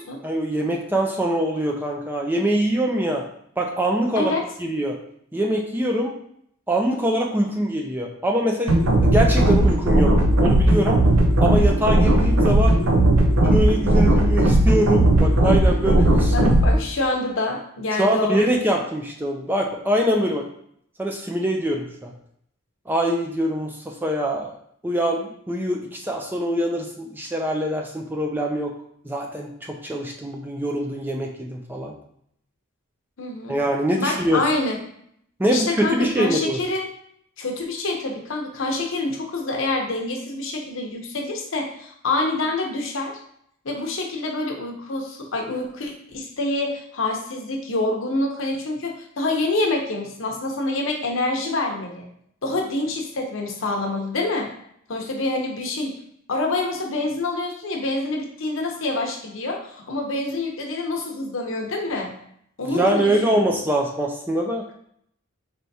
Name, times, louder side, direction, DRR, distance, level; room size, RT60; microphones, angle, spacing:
voice 1, 0.2-3.2 3.6-5.0 5.3-6.2 6.7-8.8 9.0-10.2 10.4-11.0 11.4-12.8 13.5-16.5 18.0-20.4 21.0-22.1 22.9-24.5 24.8-28.7 29.0-31.9 33.5-34.4 35.4-36.6 62.6-64.6, right 1 dB, 10° right, 1 dB, 0.4 m, -23 dB
sound 1, 8.7-16.7, right 1 dB, 85° right, 0.6 m, -17 dB
voice 2, 16.3-18.4 33.2-33.6 34.0-34.8 35.5-36.9 37.4-43.1 43.6-52.1 52.4-54.5 54.9-56.0 56.3-62.1 62.6-63.4, left 2 dB, 65° left, 2 dB, 0.8 m, -26 dB
4.3 x 3.4 x 2.7 m, 0.69 s
head